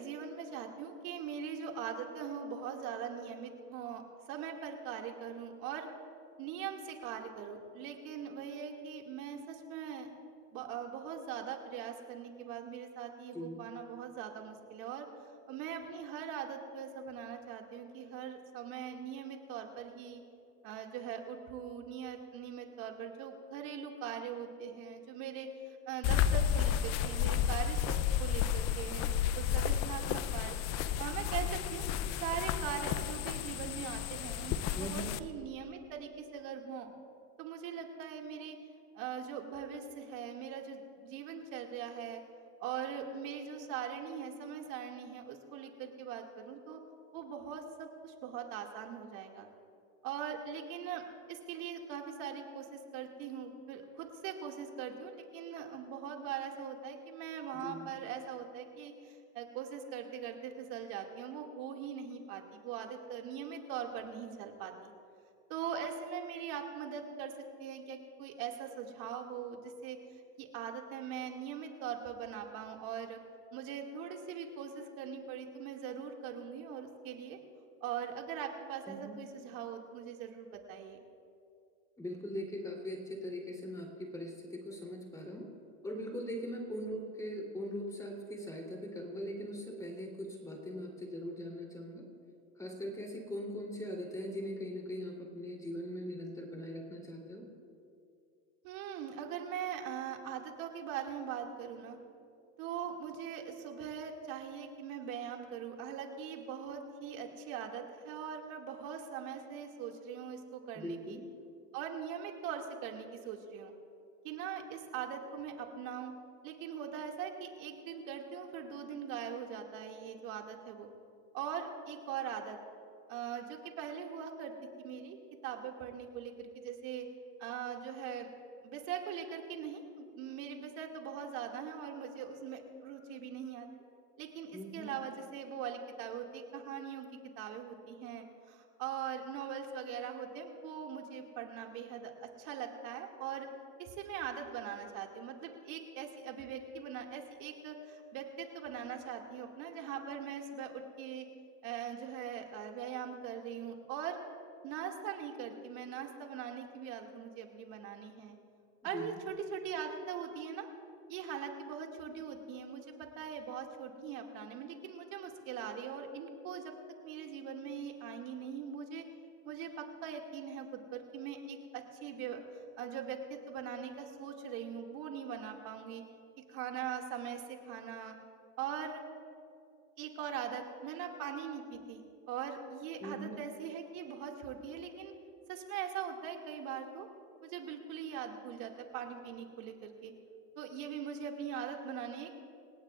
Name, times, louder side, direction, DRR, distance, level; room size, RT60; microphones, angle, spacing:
voice 1, 0.0-4.0 4.3-5.9 6.4-10.1 10.5-15.1 15.5-20.2 20.6-29.1 29.4-30.5 31.0-31.9 32.2-36.9 37.4-38.6 38.9-42.2 42.6-46.8 47.1-49.5 50.0-64.9 65.5-67.3 67.6-70.0 70.4-73.2 73.5-77.4 77.8-81.0 98.6-102.0 102.6-111.2 111.7-113.7 114.2-116.1 116.4-120.9 121.3-122.6 123.1-124.5 124.8-125.2 125.4-127.1 127.4-128.3 128.6-133.7 134.2-137.1 137.4-143.5 143.8-151.3 151.6-154.2 154.6-158.4 158.8-160.7 161.1-166.7 167.0-169.0 169.4-172.4 172.8-176.0 176.5-178.2 178.6-179.0 180.0-182.0 182.3-185.1 185.5-187.1 187.4-190.1 190.6-192.3, right 8 dB, 60° right, 2 dB, 2.2 m, -41 dB
voice 2, 13.3-13.7 34.7-35.1 57.6-57.9 78.9-79.2 82.0-85.5 85.8-92.0 92.6-97.5 110.7-111.2 134.5-134.9 158.9-159.2 183.0-183.4, equal, 10° left, 0 dB, 3.1 m, -41 dB
sound 1, 26.0-35.2, left 9 dB, 45° left, 0.6 m, -32 dB
27.5 x 17.0 x 2.4 m, 2.5 s
supercardioid pair, 140°, 37 cm